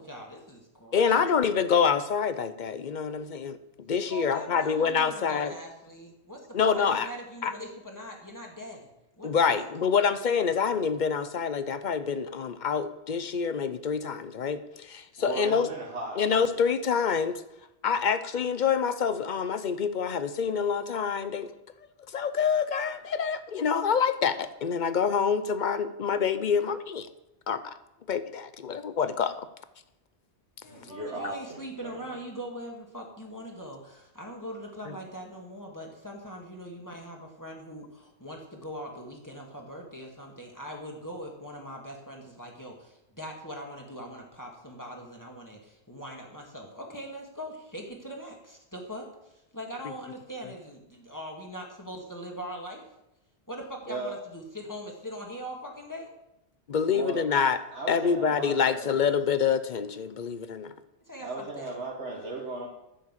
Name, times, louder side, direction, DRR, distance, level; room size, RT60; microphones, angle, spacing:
voice 1, 0.0-1.2 4.1-8.9 9.2-9.7 30.6-52.8 53.5-56.1 61.1-61.8, equal, 15° left, 0 dB, 2.1 m, -41 dB
voice 2, 0.9-5.5 6.5-7.1 7.4-7.5 9.2-15.7 16.2-17.4 17.8-21.5 22.1-27.1 27.5-27.7 28.1-29.3 34.9-35.0 56.7-57.6 57.9-60.7, left 6 dB, 50° left, 12 dB, 0.8 m, -26 dB
voice 3, 15.2-16.6 30.7-32.2 53.9-54.2 56.9-57.4 57.7-59.1 61.2-62.7, right 2 dB, 75° right, -2 dB, 1.8 m, -37 dB
10.0 x 7.6 x 7.5 m, 0.88 s
omnidirectional pair, 1.1 m